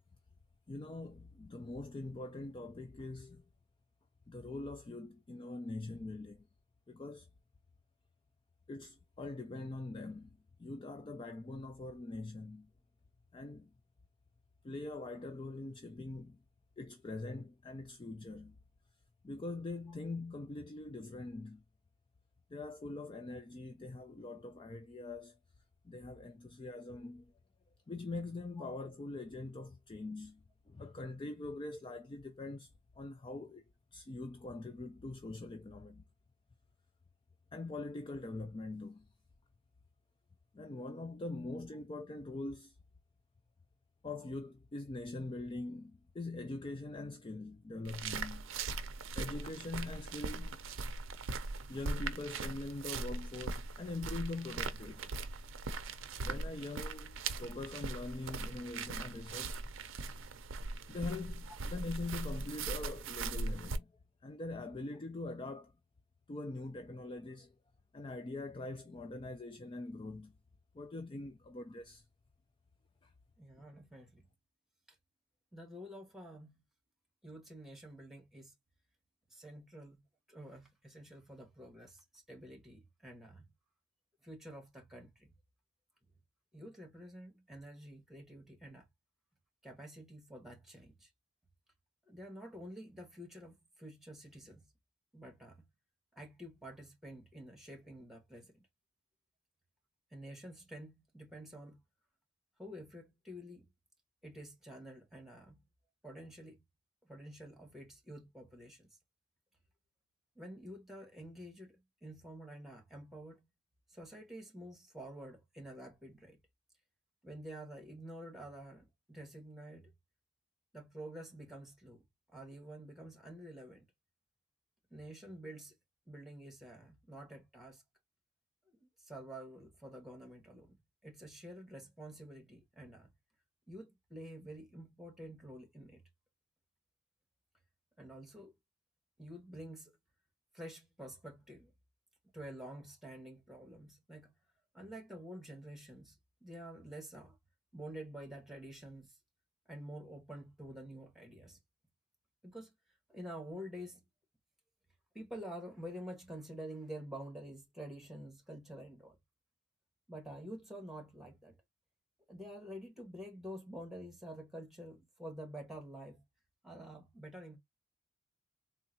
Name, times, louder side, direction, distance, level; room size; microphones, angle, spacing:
voice 1, 0.7-3.4 4.3-6.4 6.9-7.3 8.7-10.3 10.6-12.7 13.3-13.7 14.6-16.4 16.8-18.6 19.2-21.6 22.5-25.3 25.9-27.3 27.9-32.7 33.0-33.6 33.9-36.0 37.5-39.1 40.5-42.7 44.0-48.5 49.2-50.6 51.7-55.2 56.2-59.6 60.9-63.9 64.2-65.7 66.3-67.5 67.9-70.3 70.8-72.0 73.0-73.1, left 2 dB, 25° left, 0.3 m, -43 dB
Steps on ground, 47.9-63.8, right 3 dB, 65° right, 0.5 m, -40 dB
voice 2, 73.4-74.3 75.5-76.6 77.2-78.5 79.3-80.0 80.3-83.5 84.2-85.3 86.5-88.9 89.6-91.1 92.1-94.7 95.1-95.7 96.1-98.6 100.1-101.8 102.6-103.7 104.2-105.6 106.0-106.6 107.0-108.9 110.3-113.4 113.9-116.4 117.2-119.9 120.7-122.0 122.3-123.9 124.9-125.7 126.1-127.8 128.7-130.8 131.0-133.1 133.7-136.0 138.0-138.5 139.2-140.0 140.5-141.7 142.3-144.3 144.7-146.1 146.4-147.4 147.7-149.1 149.7-151.6 152.4-152.7 153.1-154.0 155.1-159.2 160.1-161.5 162.3-166.2 166.6-167.6, right 1 dB, ahead, 1.2 m, -49 dB
3.8 x 2.2 x 2.7 m
head